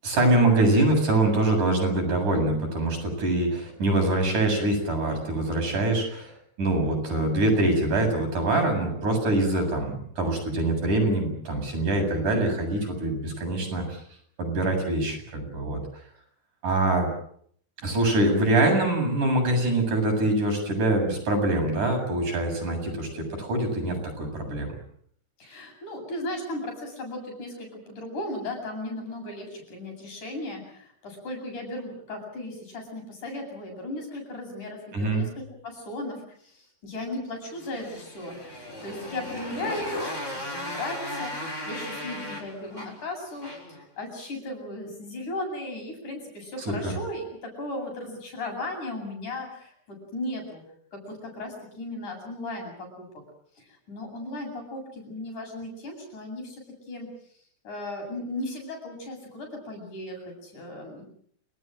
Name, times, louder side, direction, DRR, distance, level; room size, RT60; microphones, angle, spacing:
voice 1, 0.0-6.3 6.6-14.0 14.4-15.8 16.6-17.1 17.8-24.8 34.9-35.2 46.7-46.9, right 2 dB, 85° right, 3 dB, 9.3 m, -24 dB
voice 2, 25.4-50.6 50.9-53.1 53.9-57.1 57.6-61.0, left 1 dB, 80° left, 3 dB, 9.6 m, -36 dB
Motorcycle, 37.5-43.8, left 1 dB, 20° left, 6.4 m, -36 dB
29.0 x 19.5 x 7.8 m, 0.65 s
omnidirectional pair, 3.5 m